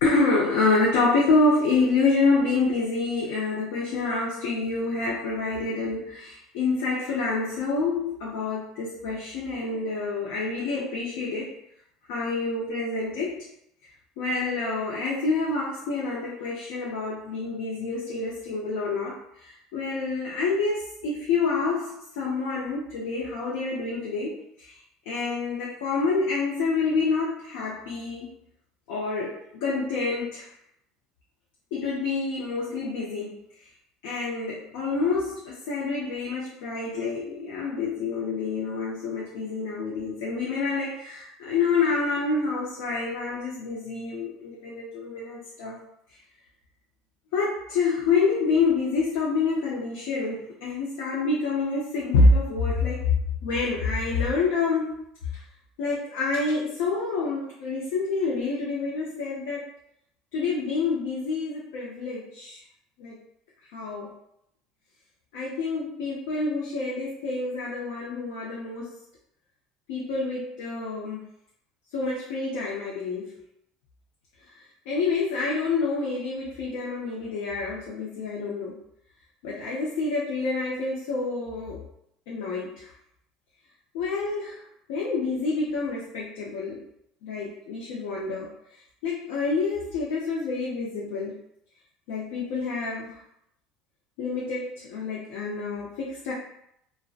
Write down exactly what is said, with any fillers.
Uh, the topic of illusion of being busy, uh, the question asked to you have provided an insightful answer about this question, and uh, I really appreciate it how you present it. Well, uh, as you have asked me another question about being busy or status symbol or not, well, I guess if you ask someone today how they are doing today, and the common answer will be not happy or content, it would be mostly busy and almost said with very much pride, like, yeah, I'm busy only, you know, I'm so much busy nowadays. And women are like, I know, no, I'm not a housewife, I'm just busy, independent women and stuff. But uh, when did being busy stop being a condition and start becoming a signal of worth? Like when I learned, um, like I saw um, recently a reel today where it was said that today being busy is a privilege. Like how I think people who share these things are the one who are the most people with um, so much free time, I believe. Anyways, I don't know, maybe with free time or maybe they are also busy, I don't know. But I just see that reel and I feel so annoyed. Well, when busy become respectable, right, we should wonder. Like earlier status was very visible. Like people have limited uh, like an uh, fixed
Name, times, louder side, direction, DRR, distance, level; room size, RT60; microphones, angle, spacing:
voice 1, 0.0-11.5 12.1-13.5 14.2-24.7 25.1-28.3 28.9-30.5 31.7-33.4 34.0-45.8 47.3-53.1 53.4-55.0 55.8-59.6 60.3-62.6 63.0-63.2 63.7-64.1 65.3-69.0 69.9-71.2 71.9-73.3 74.9-78.8 79.4-81.8 82.3-82.9 83.9-84.6 84.9-86.8 87.2-88.5 89.0-91.4 92.1-93.1 94.2-96.3, left 3 dB, 80° left, -5 dB, 0.5 m, -27 dB
2.5 x 2.1 x 2.4 m, 0.76 s
supercardioid pair, 120°, 0 cm